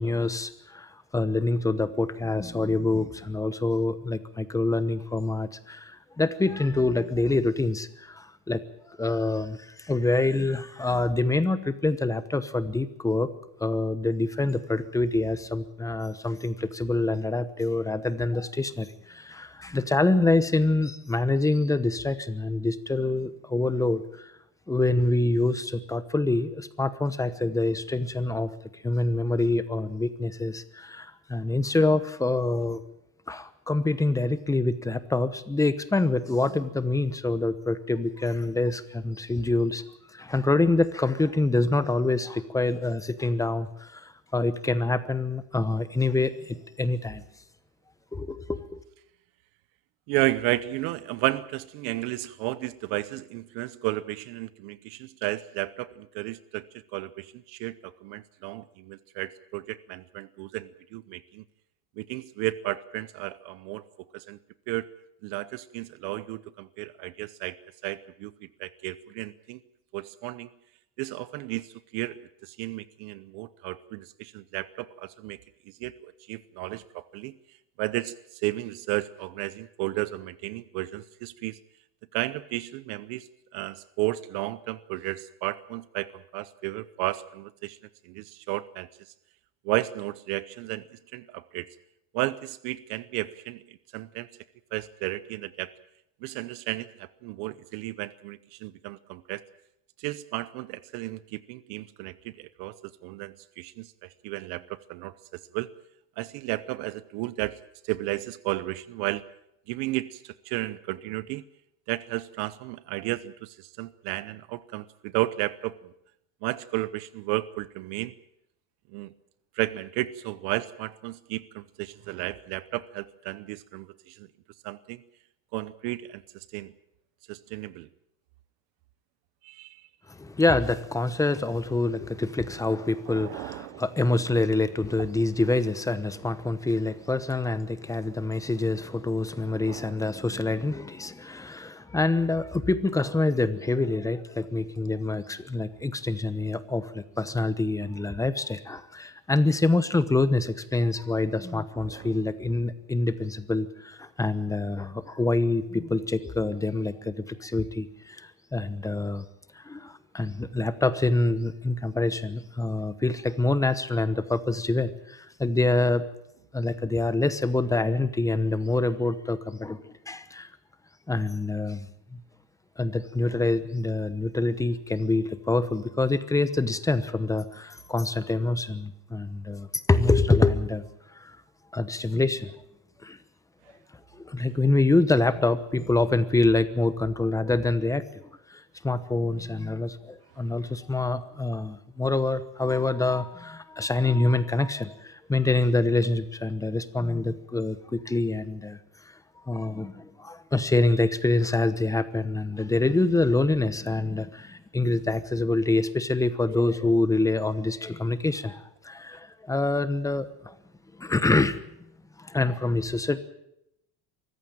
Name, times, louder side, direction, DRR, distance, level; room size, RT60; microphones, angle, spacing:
voice 1, 0.0-8.6 8.9-13.3 13.6-24.3 24.7-32.8 33.3-39.8 40.1-47.2 48.1-48.8 130.1-159.3 159.5-166.0 166.5-169.8 170.1-170.5 171.1-172.2 172.8-180.8 181.1-181.4 181.7-182.5 183.0-183.2 184.1-198.8 199.0-199.2 199.5-210.5 211.0-211.6 212.2-213.2, left 2 dB, 10° left, 13 dB, 1.0 m, -26 dB
voice 2, 50.1-56.6 56.9-61.4 62.0-63.8 64.1-64.4 64.7-64.9 65.2-67.6 67.8-68.3 68.6-69.6 69.9-70.5 71.0-75.4 75.8-75.9 76.3-77.3 77.8-81.6 82.1-83.3 83.5-87.8 88.0-88.9 89.6-90.8 91.1-91.7 92.1-93.6 93.9-94.3 94.7-95.7 96.2-99.4 100.0-102.8 103.0-105.1 105.5-105.7 106.2-109.2 109.7-111.4 111.9-115.8 116.4-118.1 118.9-119.1 119.6-124.3 124.6-125.0 125.5-126.7 127.3-127.9 129.4-129.8 133.1-133.8 139.6-139.9 151.8-152.1, right 18 dB, 70° right, 17 dB, 0.9 m, -33 dB
24.0 x 15.0 x 9.0 m, 0.80 s
cardioid pair, 150°, 39 cm